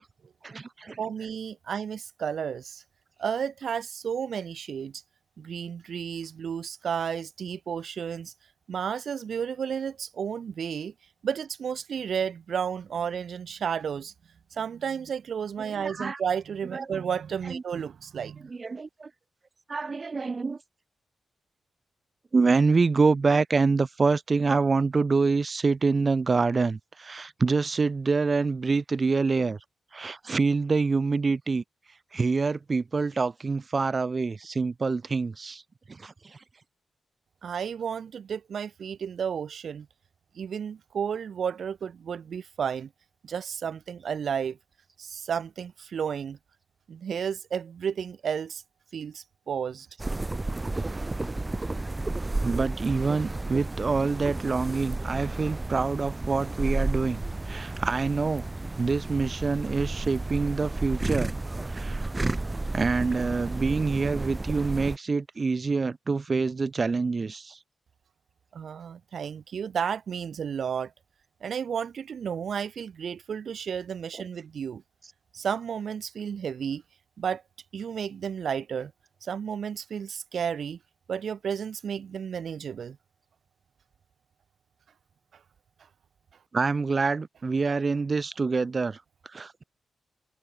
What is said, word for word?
For me, I miss colors. Earth has so many shades: green trees, blue skies, deep oceans. Mars is beautiful in its own way, but it's mostly red, brown, orange, and shadows. Sometimes I close my eyes and try to remember what a meadow looks like. When we go back, and the first thing I want to do is sit in the garden. Just sit there and breathe real air. Feel the humidity. Hear people talking far away. Simple things. I want to dip my feet in the ocean. Even cold water could would be fine. Just something alive, something flowing. Here's everything else feels paused. But even with all that longing, I feel proud of what we are doing. I know this mission is shaping the future, and uh, being here with you makes it easier to face the challenges. Uh, thank you. That means a lot. And I want you to know I feel grateful to share the mission with you. Some moments feel heavy, but you make them lighter. Some moments feel scary, but your presence make them manageable. I am glad we are in this together.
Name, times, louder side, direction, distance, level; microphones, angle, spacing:
voice 1, 0.4-1.0 15.8-16.2 16.7-16.9 17.5-17.6 18.5-19.1 19.7-20.6 22.3-29.6 29.9-31.6 32.1-35.6 35.9-36.4 52.4-58.4 58.8-61.3 61.7-62.0 62.7-67.6 86.5-89.0 89.3-89.6, right 4 dB, 30° right, 1.6 m, -26 dB
voice 2, 1.0-2.8 3.2-5.0 5.4-8.3 8.7-10.9 11.2-14.1 14.5-18.5 37.4-39.9 40.3-42.9 43.2-44.6 45.0-46.4 46.9-48.6 48.9-49.9 68.5-70.9 71.4-74.8 75.3-76.8 77.2-77.4 77.7-78.9 79.2-80.8 81.1-83.0, right 7 dB, 60° right, 1.4 m, -32 dB
sound 1, 50.0-65.0, right 2 dB, 15° right, 1.8 m, -32 dB
wide cardioid pair, 135°, 0 cm